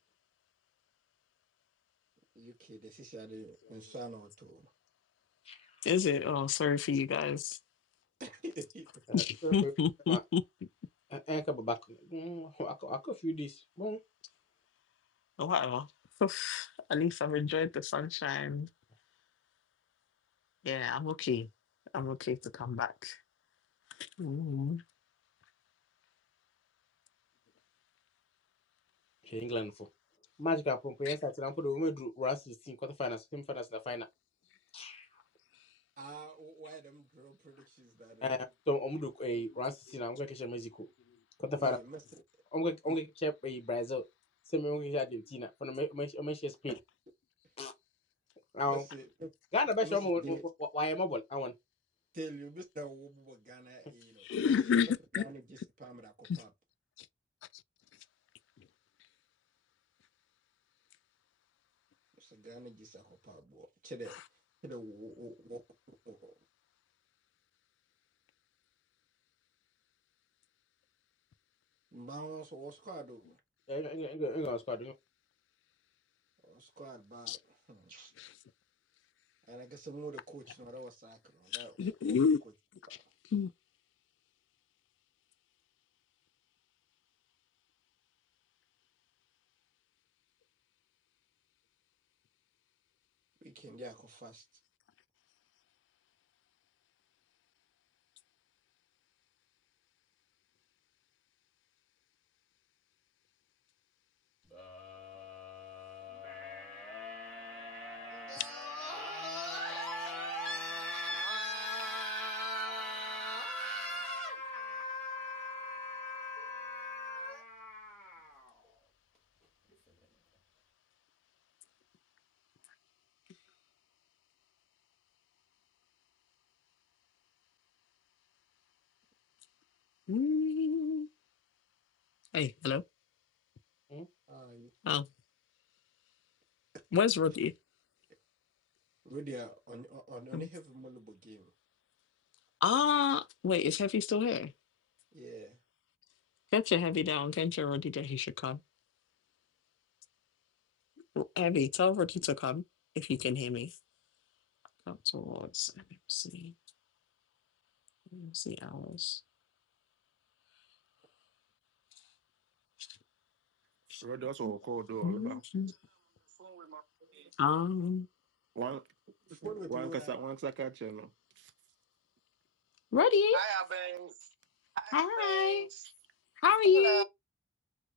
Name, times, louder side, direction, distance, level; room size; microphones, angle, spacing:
voice 1, 2.3-4.7 8.2-9.0 36.0-38.4 41.5-42.0 42.8-43.0 46.7-46.8 48.7-49.3 49.8-50.4 52.1-56.5 62.2-64.2 64.6-65.6 65.9-66.3 71.9-73.4 76.4-78.1 79.5-82.2 82.9-83.0 93.4-94.4 134.3-134.7 139.0-141.5 145.1-145.6 169.3-170.1, right 2 dB, 45° right, 0.9 m, -47 dB
voice 2, 5.8-7.6 9.1-10.4 15.4-15.9 16.2-18.7 20.6-21.5 21.9-23.2 24.2-24.8 31.1-31.2 54.2-54.9 55.1-55.2 56.3-56.4 77.3-77.4 78.2-78.3 81.5-82.4 83.3-83.5 130.1-131.1 132.3-132.8 134.8-135.1 136.9-137.5 140.3-140.5 142.6-144.5 146.5-148.6 151.2-152.6 153.0-153.7 154.9-155.7 156.1-156.5 158.1-159.2 163.9-164.0 165.0-165.7 167.4-168.1 172.9-173.4 174.9-175.7 176.4-177.0, left 7 dB, 85° left, 0.3 m, -30 dB
voice 3, 11.1-14.0 29.3-29.9 30.4-34.1 34.7-35.1 38.2-40.9 41.4-41.8 42.5-44.0 44.5-46.7 47.6-47.7 48.5-48.8 49.5-50.4 50.7-51.5 73.7-74.9 133.9-134.1, left 1 dB, 30° left, 0.6 m, -35 dB
sound 1, 104.5-118.5 119.7-119.8, left 1 dB, 5° left, 0.9 m, -40 dB
voice 4, 163.9-165.4 166.4-167.3 168.6-168.8 169.7-171.1 171.4-171.5 173.3-174.1 174.8-175.8 176.6-177.0, right 7 dB, 65° right, 0.3 m, -37 dB
3.1 x 2.1 x 3.4 m
head